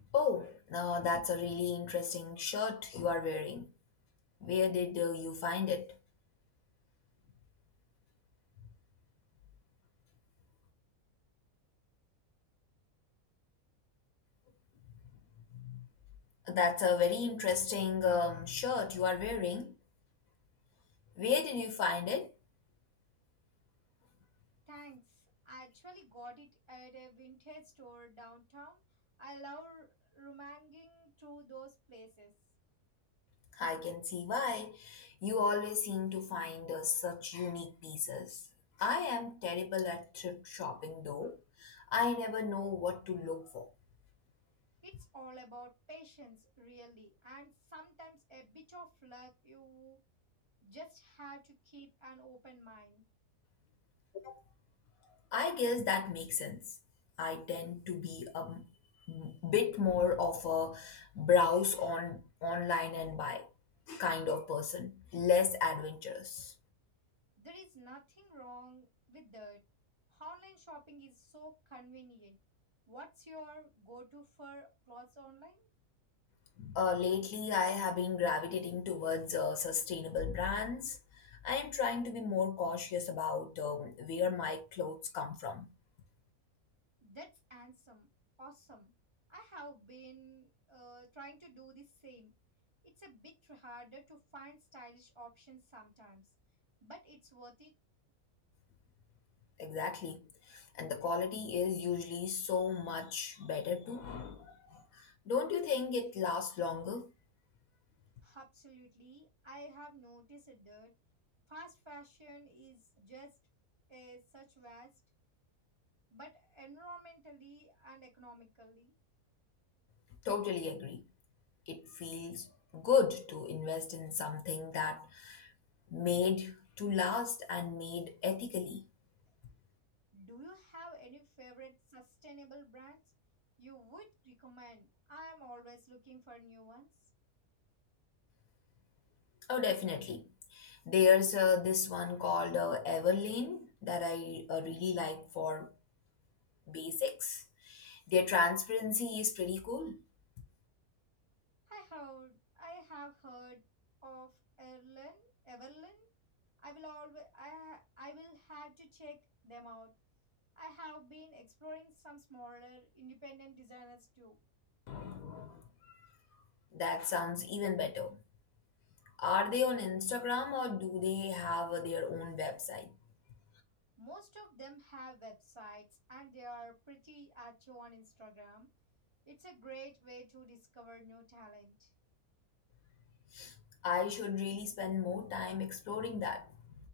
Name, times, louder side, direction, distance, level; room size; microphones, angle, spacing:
voice 1, 0.1-3.7 4.4-6.0 15.5-15.8 16.4-19.7 21.2-22.3 33.5-38.4 38.8-43.7 54.1-54.4 55.3-56.7 57.2-58.7 59.1-63.5 63.9-66.5 76.6-85.7 99.6-100.2 100.4-107.1 120.2-121.0 121.7-125.5 125.9-128.8 139.5-140.3 140.5-145.7 146.7-150.0 164.9-165.9 166.7-168.2 169.2-172.9 183.3-183.5 183.8-186.5, left 6 dB, 75° left, 1.0 m, -34 dB
voice 2, 24.7-28.8 29.2-32.3 44.8-50.0 50.6-53.0 67.4-69.6 70.1-72.4 72.9-75.7 87.0-88.1 88.4-88.9 89.3-92.3 93.0-96.2 96.8-97.7 108.2-110.9 111.5-113.3 113.9-114.9 116.1-118.9 130.1-133.0 133.6-136.9 151.7-153.6 154.0-156.1 156.6-159.2 159.4-159.9 160.6-164.4 174.0-178.7 179.3-181.9, right 1 dB, 35° right, 0.4 m, -52 dB
3.8 x 3.6 x 2.8 m
omnidirectional pair, 1.5 m